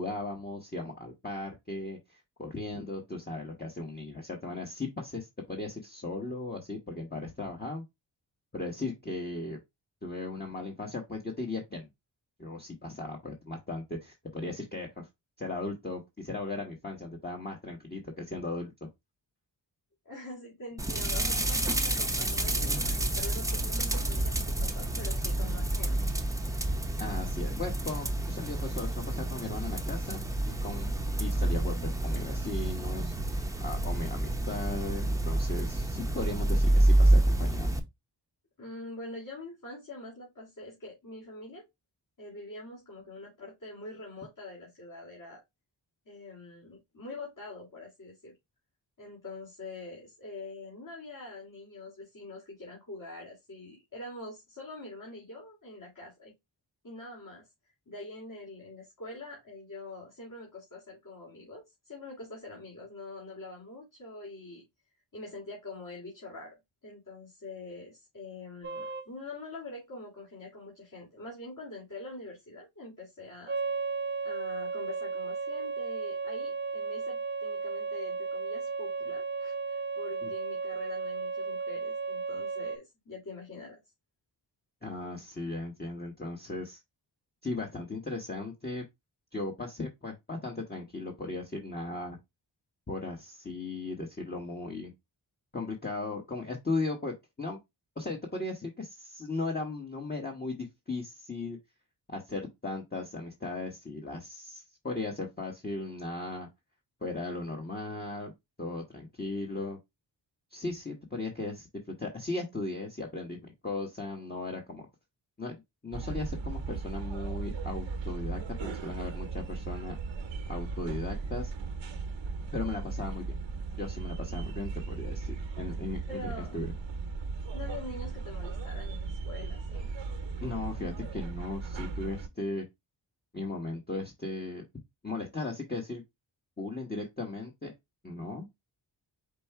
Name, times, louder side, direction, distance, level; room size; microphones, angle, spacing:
voice 1, 0.0-7.8 8.5-9.6 10.0-11.9 12.4-15.1 15.4-18.9 27.0-30.2 30.6-30.9 31.2-37.7 80.2-80.3 84.8-86.8 87.4-88.8 89.3-92.2 92.9-94.9 95.5-97.6 98.0-101.6 102.1-106.5 107.0-108.3 108.6-109.8 110.5-111.7 112.0-114.9 115.4-119.9 120.5-121.5 122.5-123.4 123.8-126.7 130.4-132.6 133.3-134.6 135.0-136.0 136.6-137.7 138.0-138.5, left 2 dB, 20° left, 1.2 m, -37 dB
voice 2, 20.0-26.0 38.6-41.6 42.2-45.4 46.1-48.3 49.0-56.3 56.8-64.6 65.1-66.6 66.8-73.6 74.2-83.8 126.1-126.6 127.5-129.9, left 2 dB, 45° left, 2.4 m, -44 dB
sound 1, 20.8-37.8, right 1 dB, 5° right, 0.8 m, -28 dB
sound 2, 68.6-69.1 73.5-82.8, right 4 dB, 25° right, 0.5 m, -34 dB
sound 3, 115.9-132.3, right 4 dB, 75° right, 1.0 m, -37 dB
5.2 x 2.2 x 4.6 m
cardioid pair, 65°, 46 cm